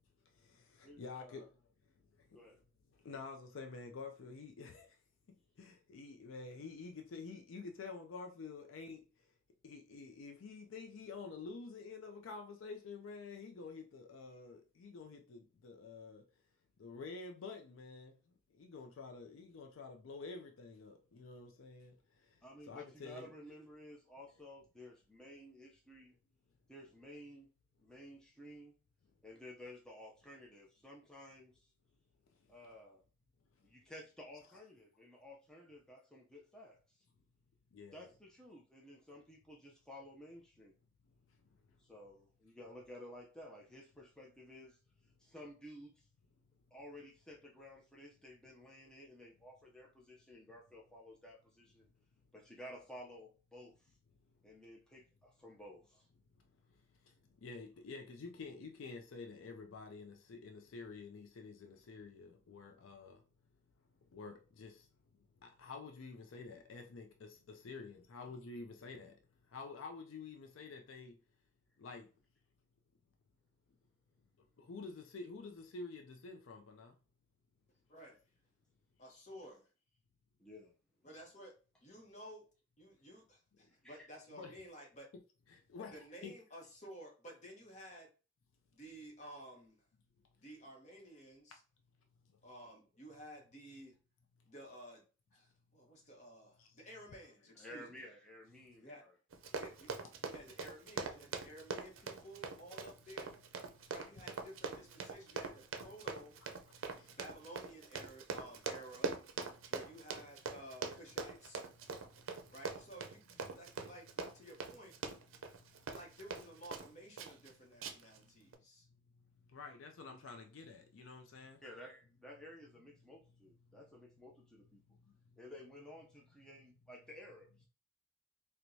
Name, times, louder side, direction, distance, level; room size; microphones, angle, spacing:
voice 1, 0.2-1.5 2.0-2.4 2.9-5.0 5.6-9.3 9.6-16.2 16.8-18.2 18.5-23.3 32.3-32.5 37.7-38.1 41.3-41.8 56.4-63.2 64.1-64.9 65.4-71.2 71.8-72.1 74.6-77.0 84.3-84.5 85.1-85.2 85.5-86.3 96.6-96.7 98.6-98.7 103.7-103.9 106.7-107.2 109.5-109.7 111.8-112.5 115.3-116.0 118.2-118.6 118.9-121.6 123.6-123.8 124.9-125.4, left 4 dB, 90° left, 0.4 m, -50 dB
voice 2, 0.8-1.4 2.3-2.6 22.4-26.1 26.7-27.5 27.8-28.7 29.2-31.7 32.5-33.0 33.6-37.0 37.9-40.7 41.8-44.8 45.2-46.1 46.7-51.9 52.3-53.9 54.4-56.1 80.4-80.7 83.8-84.1 97.6-99.1 99.5-99.6 121.6-124.8 125.4-127.7, left 1 dB, 5° left, 0.5 m, -54 dB
voice 3, 79.0-79.7 81.0-81.5 81.8-82.5 82.8-85.1 85.8-88.1 88.7-89.9 90.4-91.6 92.4-93.9 94.5-95.0 95.3-97.9 98.8-99.1 99.5-99.9 100.2-103.4 103.9-106.4 107.1-109.2 109.7-111.6 112.5-114.9 115.9-118.9, equal, 35° left, 0.9 m, -54 dB
Run, 99.3-116.9 117.2-117.5 117.8-118.2 118.5-118.6, right 4 dB, 90° right, 0.5 m, -43 dB
4.4 x 2.1 x 2.6 m
head